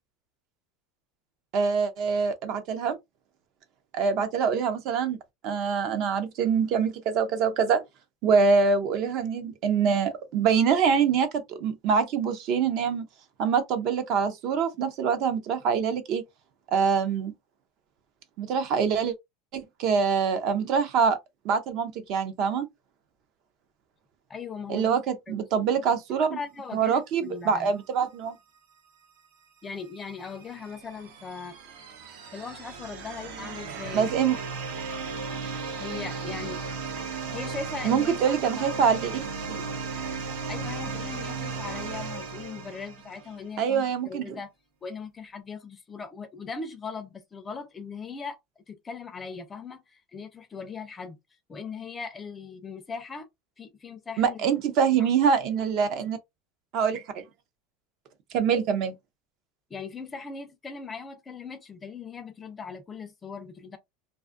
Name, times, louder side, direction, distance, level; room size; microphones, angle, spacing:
voice 1, 1.5-3.0 3.9-5.2 5.4-7.8 8.2-13.0 13.4-16.2 16.7-17.3 18.4-19.1 19.5-21.2 21.4-22.6 24.7-26.4 26.7-28.4 33.9-34.4 37.8-39.6 43.6-44.4 54.2-56.2 56.7-57.2 58.3-58.9, right 6 dB, 40° right, 0.5 m, -25 dB
voice 2, 24.3-25.0 25.3-25.4 26.3-27.7 29.6-31.6 32.1-34.1 35.8-36.6 37.0-38.7 40.5-44.5 44.8-48.4 48.7-51.2 51.5-53.3 53.6-54.4 55.0-55.1 59.7-63.8, left 5 dB, 15° left, 0.4 m, -39 dB
sound 1, 29.6-43.4, right 4 dB, 70° right, 0.8 m, -36 dB
2.4 x 2.3 x 2.4 m
supercardioid pair, 165°, 0 cm